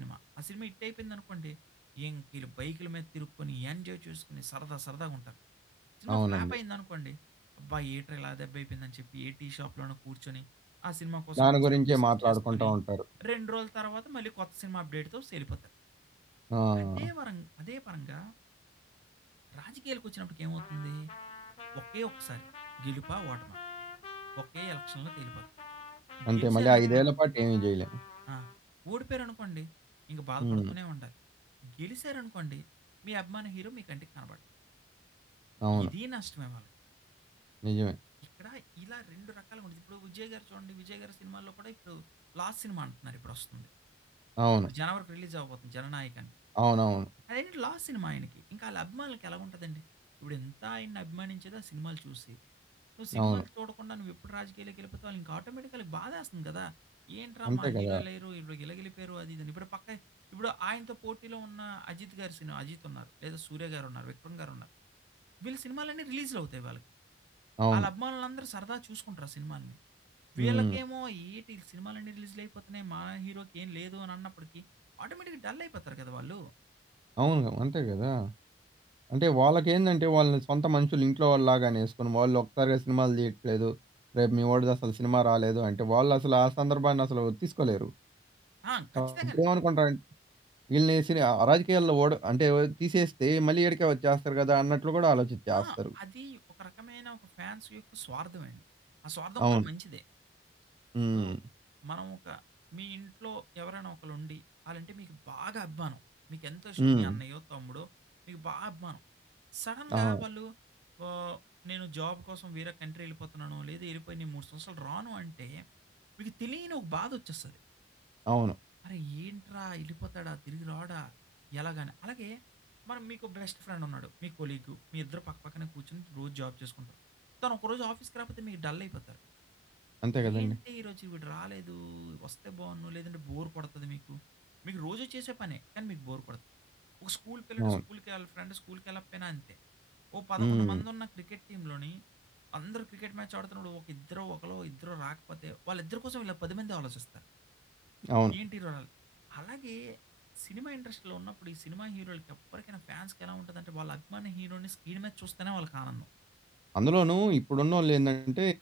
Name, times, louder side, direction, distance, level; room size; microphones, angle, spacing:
voice 1, 0.0-1.6 2.0-5.4 6.0-7.2 7.6-10.5 10.8-12.8 13.2-15.6 16.8-18.3 19.5-21.1 21.7-22.4 22.8-23.6 24.4-25.5 26.2-27.0 28.3-28.5 28.8-29.7 30.1-31.1 31.6-32.7 33.0-34.4 35.7-36.7 38.4-42.0 42.3-43.7 44.6-46.3 47.3-49.8 50.2-52.4 53.0-56.7 57.1-60.0 60.3-64.7 65.4-66.8 67.7-69.8 70.3-74.6 75.0-76.5 88.6-89.4 95.5-98.6 99.0-100.0 101.1-101.4 101.8-102.4 102.7-106.0 106.3-107.9 108.3-109.0 109.5-110.5 111.0-115.7 116.2-117.5 118.8-121.1 121.5-122.4 122.9-126.9 127.4-129.2 130.1-134.2 134.6-136.4 137.0-139.4 140.1-142.0 142.5-147.0 148.3-148.9 149.3-150.0 150.4-156.1, right 5 dB, 75° right, 0.5 m, -41 dB
voice 2, 6.1-6.5 11.4-13.0 16.5-17.1 26.3-28.0 30.4-30.7 35.6-35.9 37.6-38.0 44.4-44.7 46.6-47.1 53.1-53.4 57.5-58.0 67.6-67.9 70.4-70.8 77.2-78.3 79.1-83.8 84.1-87.9 89.0-90.0 90.7-95.6 99.4-99.6 100.9-101.4 106.8-107.2 109.9-110.2 118.3-118.5 130.0-130.6 137.6-137.8 140.4-140.8 148.1-148.3 156.7-158.5, right 3 dB, 30° right, 0.3 m, -26 dB
Trumpet, 20.6-28.6, left 4 dB, 35° left, 0.8 m, -47 dB
3.8 x 3.1 x 2.8 m
head